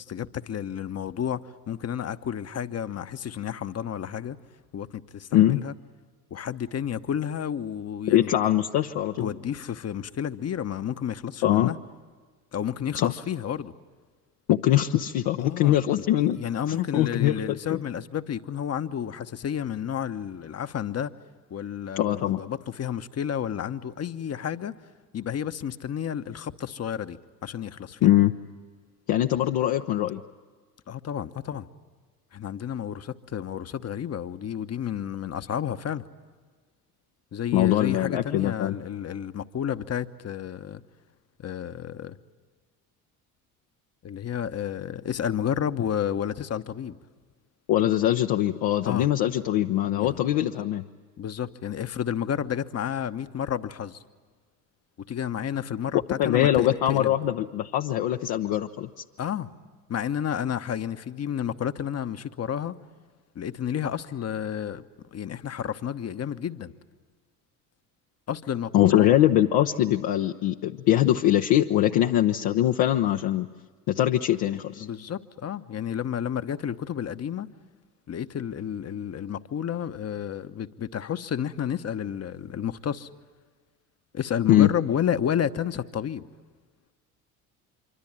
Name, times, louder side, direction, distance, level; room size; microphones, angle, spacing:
voice 1, 0.0-4.4 4.7-5.7 6.3-8.3 9.2-11.8 12.5-13.7 15.4-15.8 16.3-21.1 21.5-24.7 25.1-28.1 30.9-31.7 32.3-36.0 37.3-40.8 41.4-42.2 44.0-47.0 48.8-49.1 50.0-50.2 51.2-54.0 55.1-57.2 59.2-59.5 59.9-62.8 63.3-64.8 65.1-66.7 68.3-69.1 74.8-77.5 78.1-83.1 84.1-86.3, left 9 dB, 35° left, 1.1 m, -31 dB
voice 2, 8.1-9.3 11.4-11.7 12.9-13.1 14.5-16.4 16.9-17.6 22.0-22.4 28.0-28.3 29.1-30.2 37.5-38.7 47.7-50.8 56.2-58.9 68.7-73.5 73.9-74.9 84.5-84.7, left 12 dB, 60° left, 0.9 m, -22 dB
25.5 x 25.0 x 8.9 m
hypercardioid pair, 60°, 44 cm